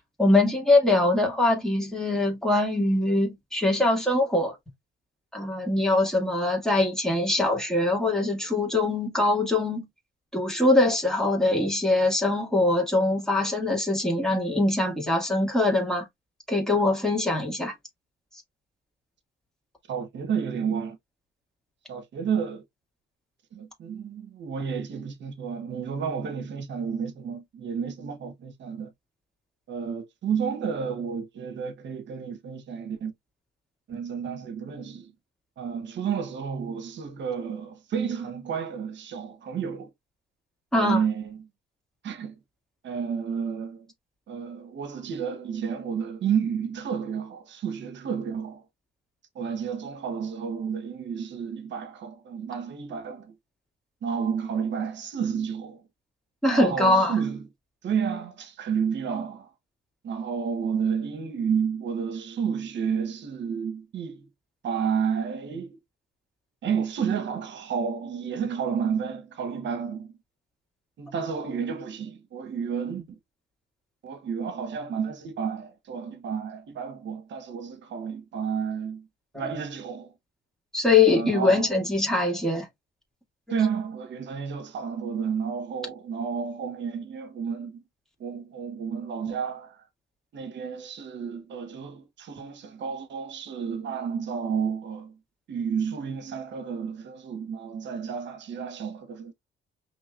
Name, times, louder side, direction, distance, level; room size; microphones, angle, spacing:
voice 1, 0.2-4.5 5.3-9.8 10.3-16.0 16.5-17.7 40.7-41.0 56.4-57.2 79.3-79.5 80.7-82.7, left 2 dB, 5° left, 2.3 m, -23 dB
voice 2, 19.9-21.0 21.9-22.6 23.5-28.9 29.7-33.1 33.9-35.1 35.6-39.9 40.7-41.5 42.0-42.4 42.8-43.9 44.3-48.6 49.3-53.3 54.0-55.8 56.5-57.5 57.8-59.5 60.0-64.3 64.6-65.8 66.6-70.1 71.0-73.2 74.0-79.1 79.3-80.1 81.1-81.7 83.5-87.8 88.2-89.8 90.3-95.2 95.5-99.3, right 7 dB, 65° right, 1.1 m, -31 dB
5.6 x 3.3 x 2.4 m
cardioid pair, 90°, 20 cm